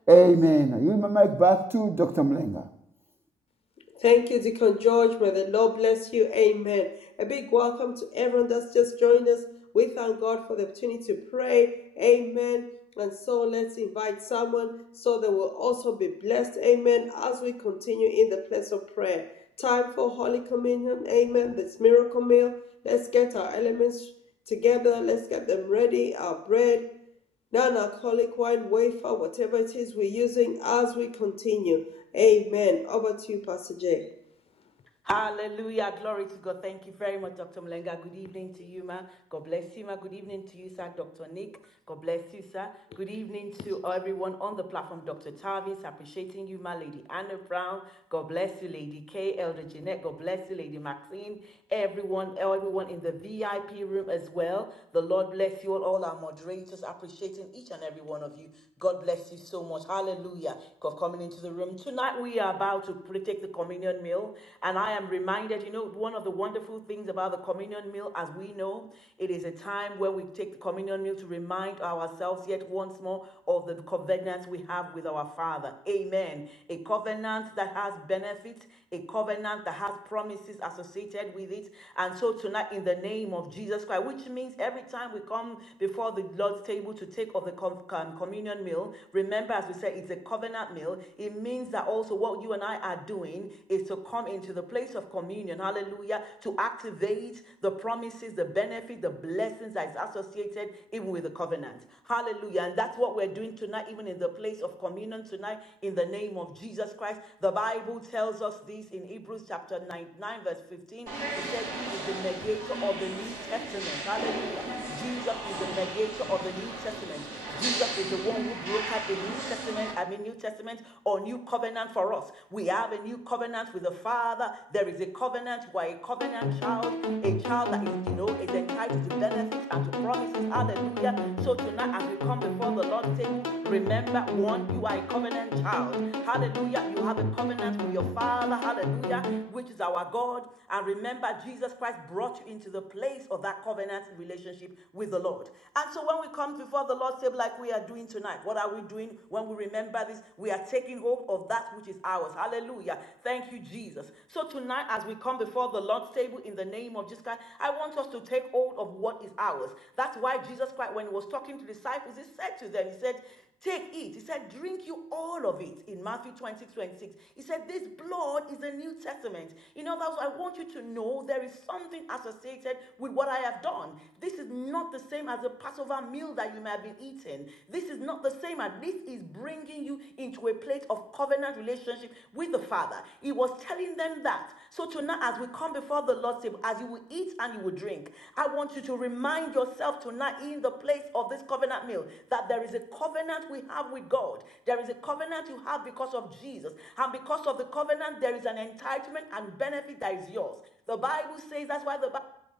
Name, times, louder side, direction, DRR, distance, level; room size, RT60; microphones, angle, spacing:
voice 1, 0.1-2.6, right 2 dB, 15° right, 7 dB, 0.6 m, -20 dB
voice 2, 4.0-9.4 9.7-12.6 13.0-14.7 15.0-19.2 19.6-22.5 22.8-24.1 24.5-26.8 27.5-31.8 32.1-34.1, left 7 dB, 35° left, 11 dB, 0.6 m, -24 dB
voice 3, 35.0-39.0 39.3-41.5 41.9-42.7 43.0-58.5 58.8-127.0 127.2-145.5 145.7-200.5 200.9-202.2, equal, ahead, 10 dB, 0.9 m, -33 dB
sound 1, 111.1-119.9, right 2 dB, 55° right, 2.7 m, -35 dB
sound 2, 126.2-139.4, left 1 dB, 90° left, 0.6 m, -31 dB
10.5 x 4.9 x 3.9 m, 0.72 s
figure-of-eight pair, 45°, 17 cm